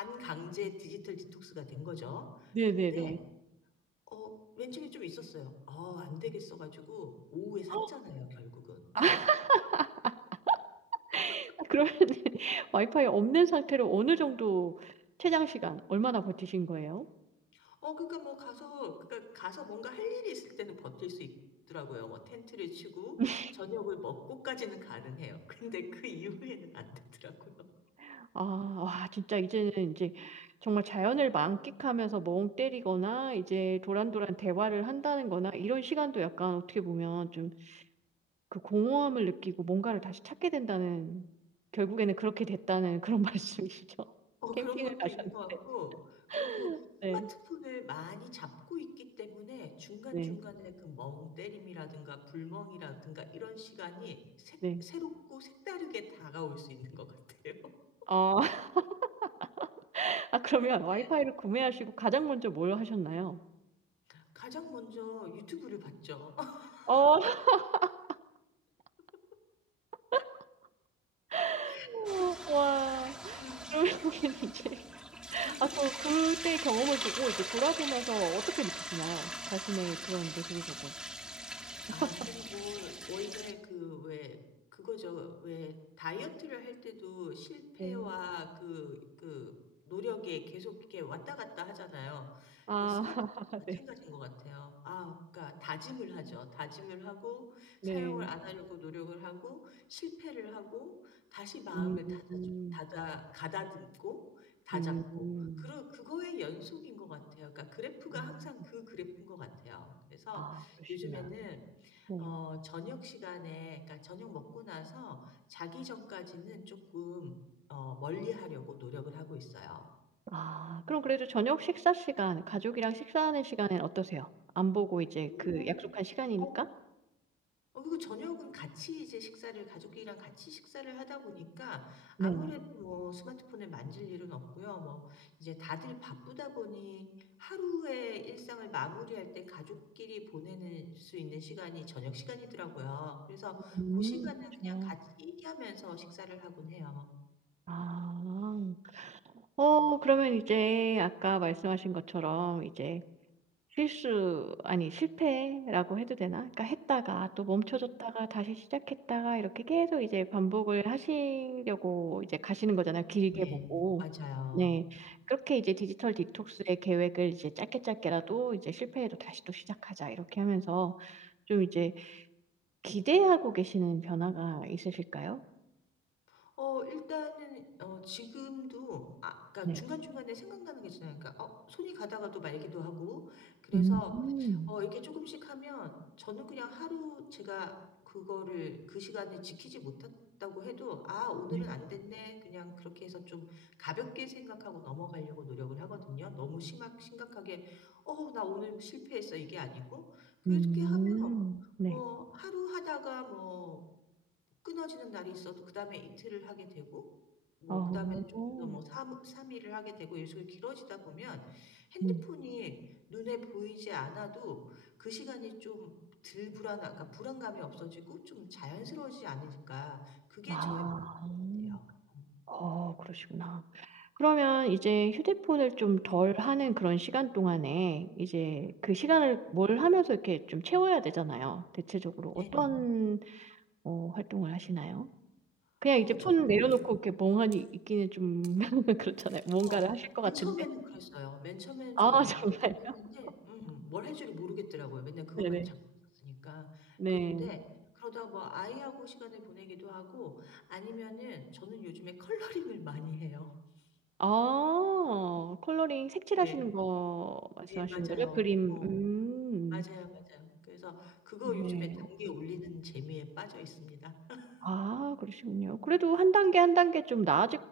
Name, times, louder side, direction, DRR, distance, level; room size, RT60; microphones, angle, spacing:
voice 1, 0.0-3.1 4.1-4.3 4.6-9.1 17.5-21.3 21.7-23.2 23.6-27.3 44.4-46.7 47.0-57.6 60.9-61.1 64.1-67.1 70.1-70.2 71.6-71.9 72.2-72.3 72.9-73.7 75.4-75.8 81.7-84.4 84.7-89.5 89.9-93.1 93.7-102.4 102.7-117.3 117.7-119.8 125.3-125.8 126.4-126.5 127.7-147.1 157.8-157.9 163.1-163.7 164.0-164.7 176.3-184.1 184.4-187.7 188.1-190.1 190.4-201.3 201.9-203.8 204.6-207.0 207.6-208.3 208.5-216.0 216.2-221.0 221.6-221.8 222.1-222.3 232.3-232.7 236.0-236.7 239.6-239.8 240.2-245.8 246.1-247.6 247.9-253.5 256.3-256.6 257.7-258.9 259.7-264.7, left 7 dB, 70° left, 9 dB, 4.5 m, -43 dB
voice 2, 2.5-3.2 7.7-7.9 8.9-10.2 10.5-10.7 11.1-14.9 15.2-17.1 23.2-23.5 28.0-37.8 38.5-41.3 41.7-43.8 44.6-45.1 46.3-47.3 50.1-50.4 54.6-54.8 58.1-58.9 59.2-59.3 59.6-59.7 59.9-63.4 66.9-68.0 70.1-70.2 71.3-73.4 73.7-74.8 75.3-80.9 82.0-82.1 87.8-88.1 92.7-93.8 97.8-98.3 101.7-102.8 104.7-105.7 108.2-108.3 110.3-110.6 111.0-111.2 112.1-112.4 120.3-124.3 124.6-126.6 132.2-132.5 143.8-144.3 144.6-144.9 147.7-149.2 149.6-153.0 153.7-164.0 164.5-172.2 172.8-175.4 179.6-179.8 183.7-184.7 191.5-191.7 200.5-202.0 207.7-208.8 212.0-212.2 220.5-221.8 222.5-233.6 233.8-235.1 235.8-240.5 242.0-243.0 245.4-245.7 247.0-247.5 254.2-259.8 261.5-262.0 264.6-267.6, right 6 dB, 35° right, 13 dB, 1.0 m, -31 dB
sound 1, 72.0-83.5, right 1 dB, 5° right, 2.6 m, -42 dB
sound 2, 236.7-236.8 237.5-237.7 238.4-238.6 239.1-240.3, right 9 dB, 60° right, 3.6 m, -53 dB
29.0 x 26.5 x 4.2 m, 0.88 s
cardioid pair, 120°, 21 cm